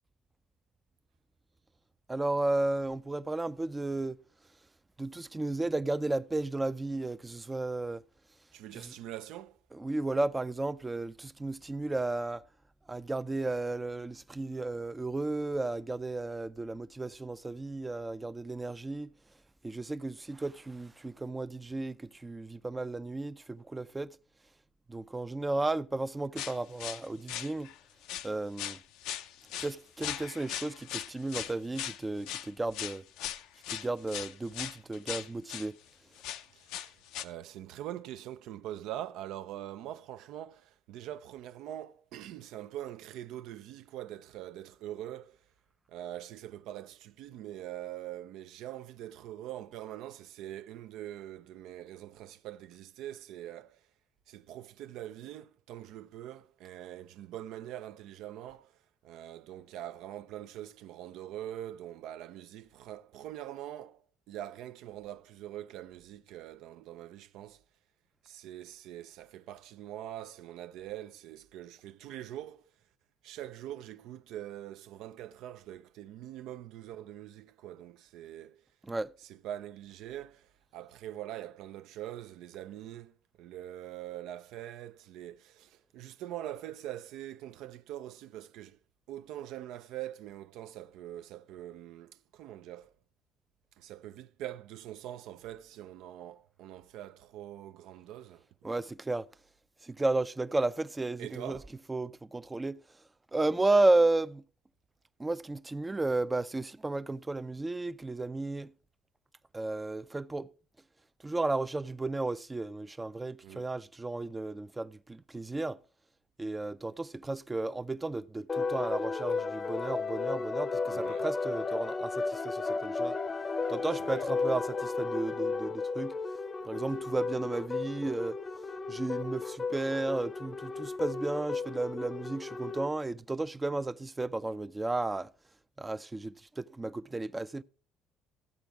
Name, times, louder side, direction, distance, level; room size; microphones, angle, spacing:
voice 1, 2.1-4.2 5.0-8.0 8.7-8.9 9.7-12.4 12.9-19.1 19.6-24.2 24.9-27.7 28.2-28.8 29.6-33.0 33.7-35.7 78.8-79.1 98.6-99.3 99.8-101.6 101.9-102.8 103.3-104.4 105.2-108.7 109.5-110.5 111.2-115.8 116.4-123.2 123.7-126.1 126.6-128.4 128.9-135.3 135.8-137.6, right 2 dB, 15° right, 0.4 m, -33 dB
voice 2, 8.5-9.6 36.5-36.9 37.2-45.4 45.9-53.8 54.3-58.7 59.0-67.6 68.2-72.7 73.2-78.6 79.2-88.8 89.1-92.9 93.8-98.5 101.2-101.7 113.4-113.7 120.9-121.3 124.0-124.3, right 12 dB, 80° right, 0.4 m, -43 dB
sound 1, 26.4-27.8 28.0-28.3 28.6-35.7 36.2-37.2, left 11 dB, 85° left, 0.5 m, -39 dB
sound 2, 118.5-132.9, left 4 dB, 30° left, 0.6 m, -34 dB
13.0 x 8.3 x 3.5 m
cardioid pair, 90°, 0 cm